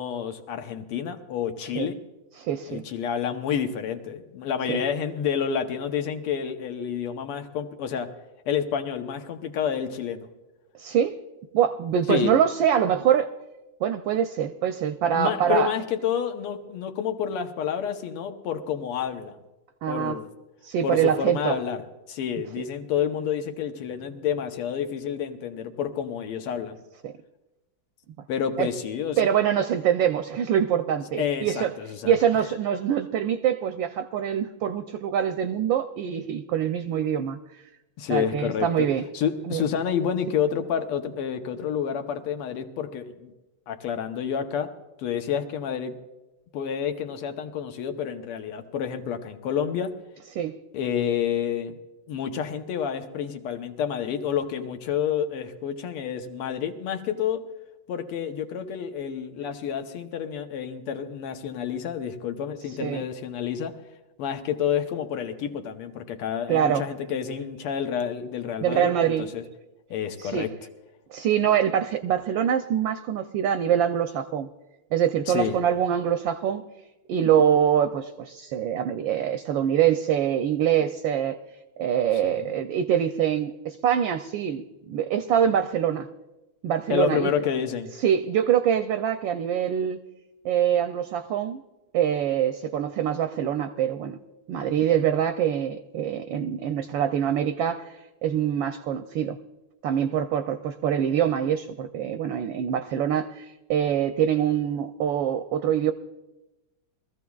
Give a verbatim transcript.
Argentina o Chile, sí, sí, sí. En Chile hablan muy diferente. La mayoría sí. de, de los latinos dicen que el, el idioma más, o sea, el español más complicado es el chileno. ¿Sí? Pues sí. No lo sé, a lo mejor, bueno, puede ser, puede ser. Para, más, para... Pero más que todo, no, no como por las palabras, sino por cómo habla. Ah, por, sí, por, por el su acento. Forma de hablar. Sí, dicen, todo el mundo dice que el chileno es demasiado difícil de entender por cómo ellos hablan. Sí. Pero pues sí, o sea, pero bueno, nos entendemos, que es lo importante. Eh, y exacto, eso, y eso nos, nos, nos permite pues viajar por, el, por muchos lugares del mundo y, y con el mismo idioma. Sí, o sea, que está muy bien. Su, Susana, y bueno, ¿y qué otro, par, otro, eh, qué otro lugar aparte de Madrid? Porque aclarando yo acá, tú decías que Madrid puede que no sea tan conocido, pero en realidad, por ejemplo, acá en Colombia, sí. eh, mucha gente va es principalmente a Madrid, o lo que muchos escuchan es Madrid, más que todo, porque yo creo que el, el, la ciudad se interna, eh, internacionaliza, discúlpame, se sí. internacionaliza, más que todo es como por el equipo también, porque acá claro. hay mucha gente que es hincha del Real, del Real, del Madrid, Real Madrid, entonces es correcto. Sí, sí no, el Barce Barcelona es más conocida a nivel anglosajón, es decir, todas sí. con algún anglosajón y lo, pues, pues eh, estadounidense, inglés, eh, eh, sí. y te dicen, España, sí, he estado en Barcelona. Barcelona. Es lo primero que dicen. Sí, yo creo que es verdad que a nivel eh, anglosajón eh, se conoce más Barcelona, pero bueno, Madrid es verdad que eh, en, en nuestra Latinoamérica es más conocido, también por, por, por, pues por el idioma y eso, porque bueno, en, en Barcelona eh, tienen un o, otro idioma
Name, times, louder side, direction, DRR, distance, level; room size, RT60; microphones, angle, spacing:
voice 1, 0.0-2.0 2.7-8.1 8.5-10.3 12.1-12.3 15.1-19.4 19.9-20.3 20.8-21.8 22.1-26.8 28.3-29.2 31.2-32.5 38.0-38.9 39.1-43.3 43.7-44.7 45.0-45.9 46.5-49.9 50.7-51.7 52.1-57.5 57.9-63.7 64.2-69.4 69.9-70.5 75.3-75.6 82.2-82.5 86.9-87.9, left 8 dB, 85° left, 6 dB, 1.8 m, -29 dB
voice 2, 2.4-2.8 4.7-4.8 10.7-11.2 11.5-13.3 13.8-15.7 19.8-20.2 20.6-21.5 27.0-27.1 28.6-28.7 29.2-31.7 32.0-37.4 38.1-39.0 39.5-39.6 50.3-50.6 62.8-63.0 66.5-66.8 68.6-69.3 70.2-70.4 71.1-74.5 74.9-76.6 77.1-81.4 81.8-84.6 84.9-86.1 86.6-87.3 88.0-90.0 90.4-91.6 91.9-94.2 94.5-98.0 98.2-99.4 99.8-105.9, right 9 dB, 75° right, 8 dB, 1.1 m, -24 dB
22.5 x 14.5 x 2.3 m, 1.1 s
omnidirectional pair, 2.4 m